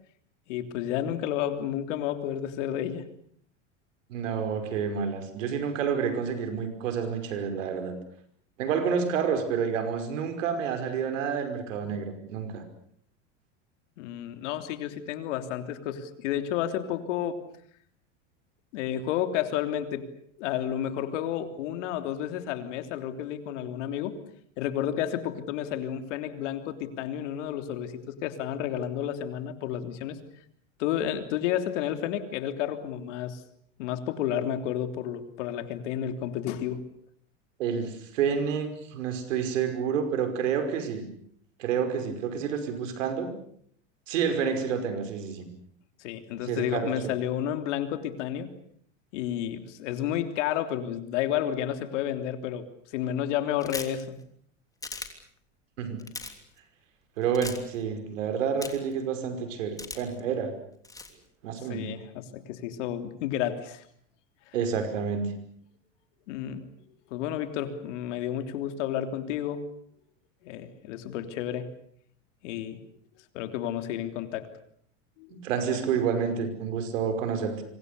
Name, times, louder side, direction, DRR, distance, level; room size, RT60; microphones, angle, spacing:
voice 1, 0.5-3.1 14.0-17.4 18.7-20.1 20.4-24.2 24.6-30.2 30.8-33.4 33.8-36.8 46.0-48.5 49.1-52.7 52.9-54.2 61.7-63.8 66.3-66.7 67.1-69.7 70.4-71.7 72.4-72.8 73.3-74.5 75.2-75.4, left 10 dB, 70° left, 8 dB, 3.3 m, -31 dB
voice 2, 4.1-8.0 8.6-12.7 37.6-41.1 41.6-43.3 44.1-45.5 46.3-47.2 55.8-56.0 57.2-60.5 61.4-61.9 64.5-65.3 75.3-77.6, right 6 dB, 85° right, 8 dB, 5.5 m, -29 dB
sound 1, 53.6-54.0 54.8-55.1 56.0-56.4 57.3-57.6 58.6-58.9 59.8-60.2 60.8-61.1, left 3 dB, 10° left, 3.1 m, -37 dB
27.0 x 25.0 x 6.8 m, 0.64 s
supercardioid pair, 125°, 37 cm